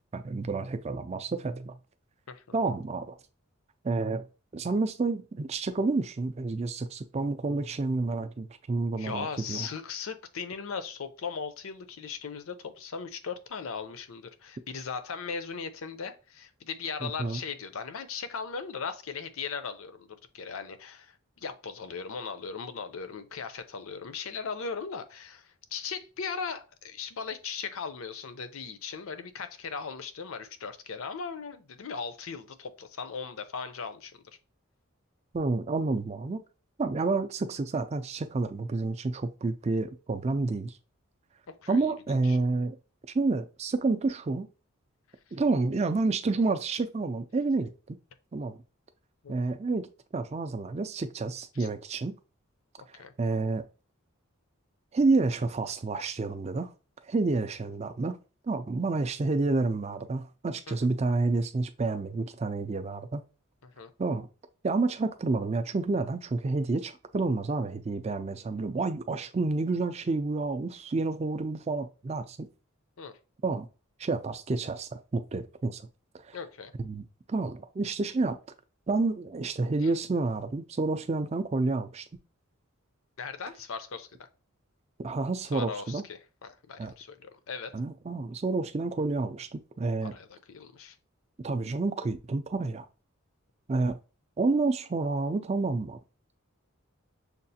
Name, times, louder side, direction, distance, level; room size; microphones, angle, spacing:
voice 1, 0.1-1.8 2.5-3.2 3.8-4.3 4.5-9.7 17.0-17.4 35.3-36.4 36.8-40.8 41.7-42.8 43.1-44.5 45.3-48.0 48.3-48.6 49.3-52.1 52.9-53.6 54.9-56.7 57.1-58.2 58.4-63.2 64.0-64.3 64.6-72.5 73.4-73.7 74.0-75.9 76.1-76.4 76.8-77.0 77.3-78.4 78.9-82.1 85.0-86.0 86.8-86.9 87.7-90.1 91.4-92.8 93.7-94.0 94.4-96.0, right 3 dB, 30° right, 0.3 m, -29 dB
voice 2, 2.3-2.7 9.0-34.2 41.5-42.4 49.2-49.4 51.5-51.7 52.8-53.1 60.7-60.8 63.6-63.9 73.0-73.2 76.3-76.7 79.8-79.9 83.2-84.3 85.5-87.8 90.0-91.0, left 5 dB, 70° left, 0.5 m, -38 dB
6.5 x 2.4 x 2.7 m
head